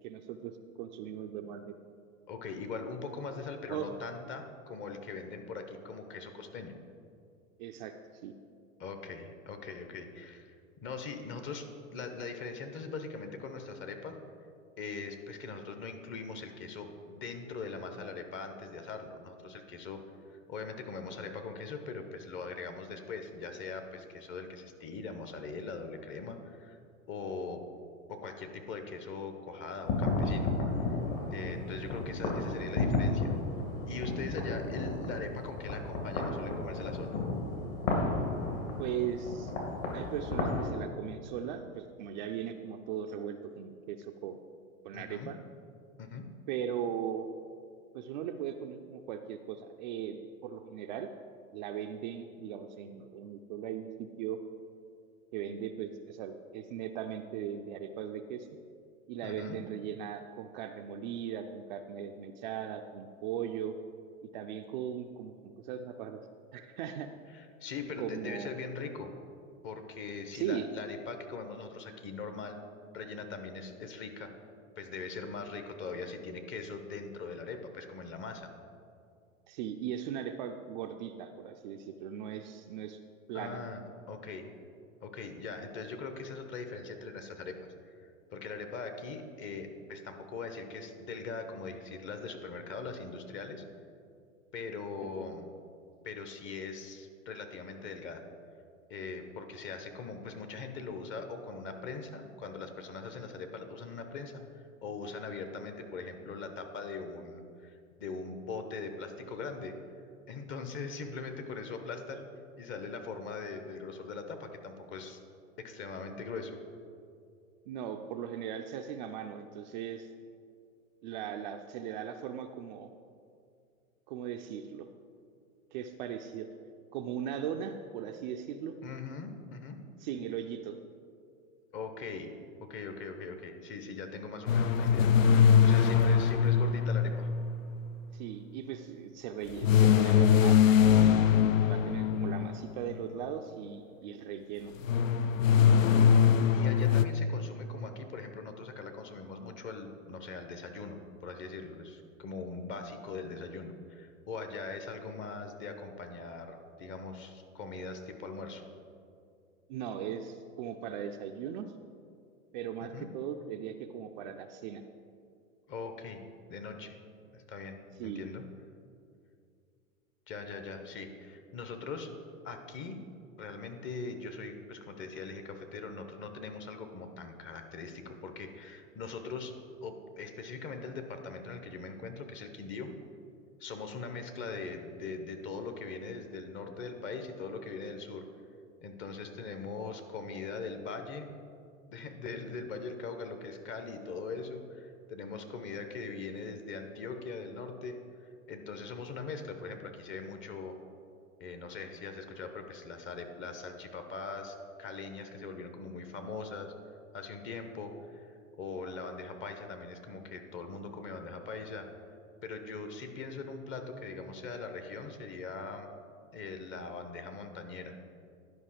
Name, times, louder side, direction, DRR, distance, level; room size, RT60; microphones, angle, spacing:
voice 1, 0.0-1.7 3.7-3.9 7.6-7.9 8.2-8.3 38.8-39.5 39.9-44.4 44.8-45.4 46.5-47.3 47.9-51.1 51.5-54.4 55.3-58.5 59.1-63.7 64.2-66.2 66.5-67.1 68.0-68.5 70.3-70.7 79.5-83.0 83.3-83.6 95.0-95.4 117.7-120.1 121.0-122.9 124.1-124.9 125.7-126.5 126.9-128.7 130.0-130.8 138.1-144.7 159.7-161.7 162.5-164.8 168.0-168.2, right 9 dB, 35° right, 5 dB, 0.4 m, -38 dB
voice 2, 2.3-6.7 8.8-11.7 11.9-14.1 14.8-20.0 20.5-26.8 27.1-27.6 28.1-31.0 31.3-33.3 33.8-37.2 44.9-45.3 46.0-46.3 59.2-59.6 67.3-69.1 69.6-72.6 72.9-74.3 74.8-78.5 83.3-84.5 85.0-87.5 87.8-93.6 94.5-95.5 96.0-98.2 98.9-109.7 110.3-112.2 112.6-115.2 115.6-116.5 128.8-129.8 131.7-132.3 132.6-135.1 135.6-137.3 146.5-158.6 162.9-163.1 165.7-166.2 166.5-167.0 167.3-167.8 168.0-168.4 170.3-172.1 172.4-173.0 173.4-179.5 179.8-182.9 183.6-188.2 188.8-191.3 191.9-198.0 198.2-200.7 201.4-206.7 207.1-208.3 208.6-211.9 212.4-215.9 216.3-217.9, left 4 dB, 30° left, 6 dB, 0.9 m, -41 dB
sound 1, 29.8-40.7, left 2 dB, 50° left, 1.9 m, -33 dB
sound 2, 134.5-138.0 139.6-142.7 144.8-147.0, left 8 dB, 70° left, 0.5 m, -23 dB
11.0 x 5.3 x 4.9 m, 2.3 s
hypercardioid pair, 105°, 41 cm